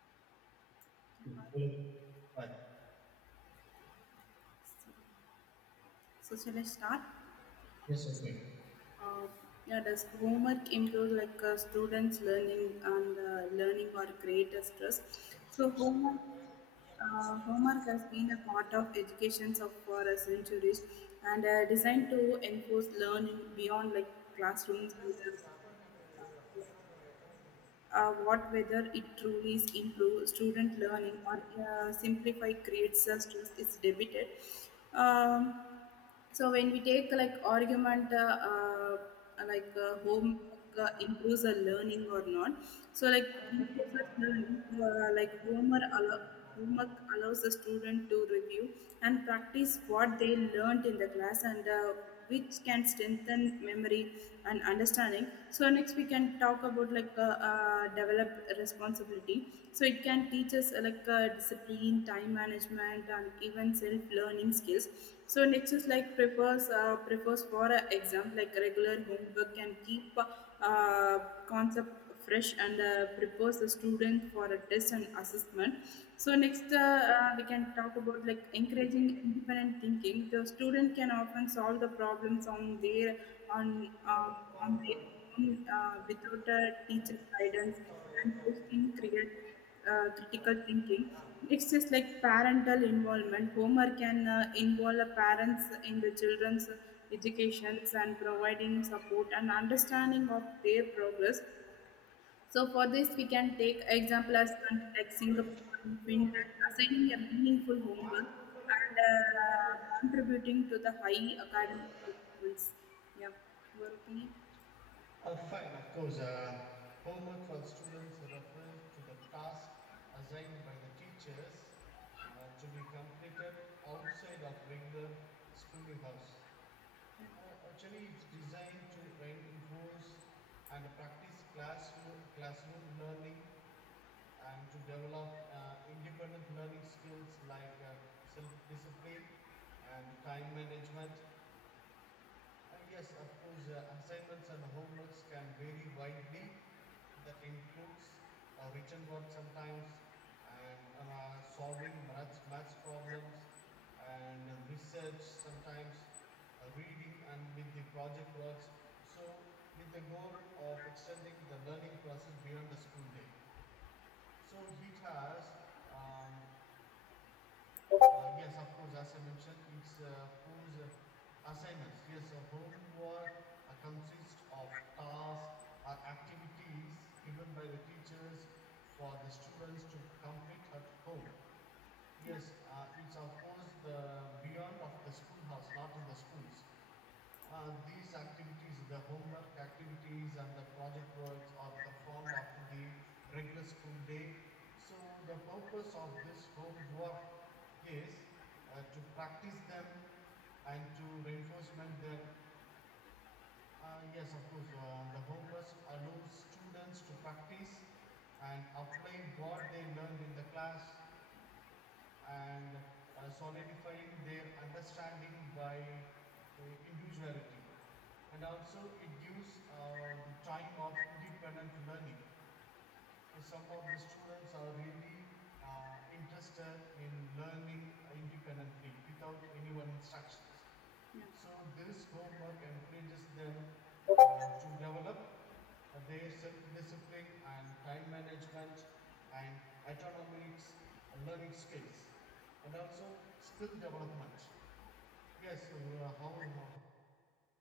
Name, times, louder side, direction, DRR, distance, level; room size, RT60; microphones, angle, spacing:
voice 1, 1.2-1.9 2.3-2.6 7.9-8.4 15.3-19.0 24.7-27.8 31.0-31.5 33.0-33.3 40.1-41.1 43.3-45.0 45.2-47.0 53.1-53.2 77.9-78.0 78.6-79.2 84.0-85.4 86.0-86.1 86.4-86.5 86.9-89.7 90.3-90.7 91.1-91.4 104.3-104.7 105.3-107.3 107.8-110.1 111.5-112.4 112.7-112.9 115.2-116.7 117.0-119.7 120.1-121.7 122.2-125.2 125.5-126.4 127.3-130.2 130.7-133.5 134.3-139.3 139.8-141.2 142.7-146.6 147.1-148.2 148.5-150.0 150.4-153.4 153.9-156.1 156.6-158.7 159.0-163.3 164.4-165.6 165.8-166.5 168.1-171.0 171.4-173.4 173.7-175.6 175.8-178.5 178.9-181.3 182.2-186.9 187.4-194.4 194.8-197.3 197.8-198.2 198.7-200.0 200.6-202.4 203.8-207.8 208.4-211.0 212.2-216.1 216.6-217.7 218.3-222.2 223.3-225.3 225.6-230.6 231.3-233.7 234.2-235.3 235.9-238.8 239.3-240.7 241.1-242.1 242.4-244.5 245.4-246.8, right 1 dB, 65° right, -9 dB, 3.1 m, -51 dB
voice 2, 6.3-7.0 9.0-9.3 9.7-15.0 15.6-16.2 17.0-20.8 21.2-24.0 24.4-25.4 26.2-26.3 26.6-26.7 27.9-28.9 29.2-33.4 33.8-34.6 34.9-35.5 36.4-39.0 39.4-40.3 40.8-42.6 43.0-46.2 46.6-48.7 49.0-51.9 52.3-54.1 54.4-55.3 55.6-59.4 59.8-61.3 61.7-64.9 65.3-70.3 70.6-71.8 72.3-75.3 75.5-83.1 83.5-84.3 84.6-84.9 85.3-87.0 87.3-87.7 88.2-89.3 89.8-90.1 90.4-91.1 91.5-96.6 97.1-101.4 102.5-105.5 105.8-108.3 108.7-111.8 112.4-112.5 113.2-113.3 113.8-114.3 122.2-122.3 124.1-124.2 127.2-127.3 167.9-168.2 192.3-192.4 221.0-221.1 231.1-231.2 234.1-234.3, left 12 dB, 65° left, 11 dB, 0.5 m, -34 dB
22.5 x 16.0 x 3.1 m, 2.1 s
hypercardioid pair, 90°, 0 cm